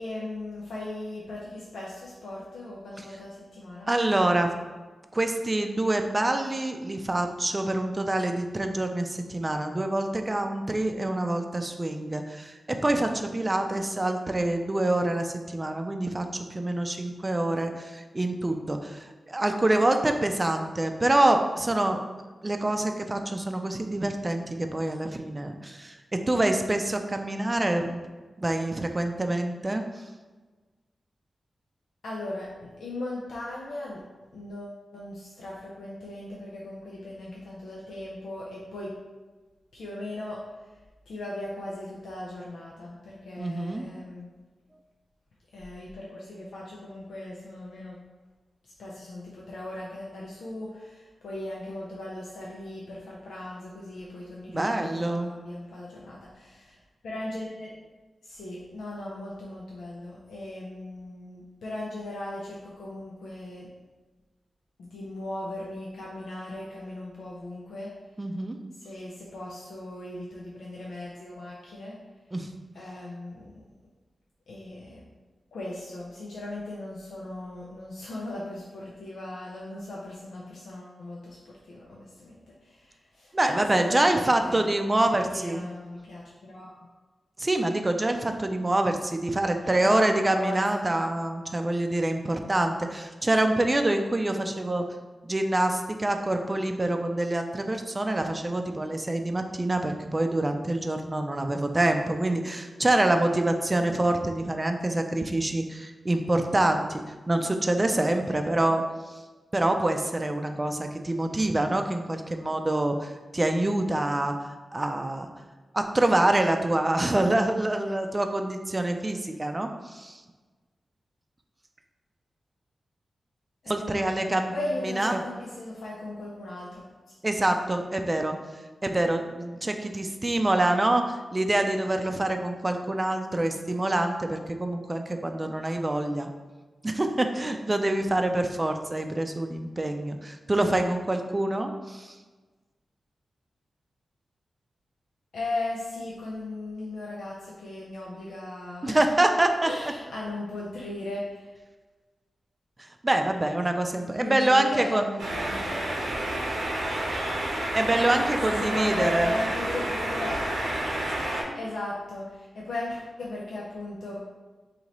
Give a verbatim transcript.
Ehm, fai pratichi spesso sport o quante volte alla settimana? Allora, questi due balli li faccio per un totale di tre giorni a settimana, due volte country e una volta swing. E poi faccio Pilates altre due ore alla settimana, quindi faccio più o meno cinque ore in tutto. Alcune volte è pesante, però sono, le cose che faccio sono così divertenti che poi alla fine... E tu vai spesso a camminare? Vai frequentemente? Allora, in montagna non strafrequentemente perché comunque dipende anche tanto dal tempo e poi più o meno ti va via quasi tutta la giornata perché Mhm. ehm, eh, i percorsi che faccio comunque sono almeno, spesso sono tipo tre ore anche ad andare su, poi è anche molto bello star lì per far pranzo così e poi torni giù e ti va Bello. via un po' la giornata. Però in genere sì, no, no, molto molto bello. Ehm, però in generale cerco comunque di muovermi, camminare, cammino un po' ovunque. Mhm. Se, se posso evito di prendere mezzi o macchine. Ehm, e questo, sinceramente non sono, non sono la più sportiva, non, non sono la persona, una persona molto sportiva, onestamente. Beh, vabbè, già il Forse fatto di eh, correre non, muoversi, non mi piace, però sì, ma dico già il fatto di muoversi, di fare tre ore di cosa? camminata, cioè voglio dire, è importante. C'era un periodo in cui io facevo ginnastica a corpo libero con delle altre persone, la facevo tipo alle sei di mattina perché poi durante il giorno non avevo tempo, quindi c'era la motivazione forte di fare anche sacrifici importanti. Non succede sempre, però, però può essere una cosa che ti motiva, no? Che in qualche modo ti aiuta a, a trovare la tua, la, la- la tua condizione fisica, no? Oltre alle Sì, poi è divertente camminate. anche se lo fai con qualcun altro. Esatto, è vero, è vero, c'è chi ti stimola, no? L'idea di doverlo fare con qualcun altro è stimolante perché comunque anche quando non hai voglia lo devi fare per forza, hai preso un impegno. Tu lo fai con qualcuno? Eh sì, con il mio ragazzo che mi obbliga a non poltrire. Beh, vabbè, è una cosa importante. È bello anche Poltrire con... È bello anche sì, condividere. perché esatto, e poi anche perché appunto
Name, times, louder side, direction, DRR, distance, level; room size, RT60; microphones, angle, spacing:
voice 1, 0.0-3.9 13.7-14.0 32.0-34.0 34.3-39.0 39.7-40.4 41.1-44.3 45.5-48.0 48.6-56.8 57.0-57.8 58.2-63.7 64.8-67.9 68.8-72.0 72.7-73.7 74.5-75.1 75.5-84.8 85.1-86.9 89.8-90.8 108.3-108.7 117.8-118.0 123.6-126.8 145.3-149.1 149.6-151.5 154.2-155.8 158.5-160.4 161.5-164.2, left 1 dB, 85° left, -4 dB, 0.4 m, -37 dB
voice 2, 3.9-4.5 5.1-12.6 12.8-16.3 16.5-22.0 22.4-26.0 26.3-28.0 28.4-29.8 43.4-43.9 54.5-55.3 68.2-68.6 72.3-72.5 83.3-85.7 87.4-94.8 95.2-107.0 107.3-108.8 109.5-114.3 114.7-115.3 115.7-120.2 123.7-124.5 124.8-125.2 127.2-128.4 128.8-136.3 136.8-142.1 148.8-149.7 153.0-155.0 157.7-159.3, right 1 dB, 30° right, 5 dB, 0.4 m, -26 dB
sound 1, 155.2-161.4, right 1 dB, 90° right, 0.8 m, -30 dB
3.9 x 2.8 x 3.0 m, 1.3 s
cardioid pair, 40°, 0 cm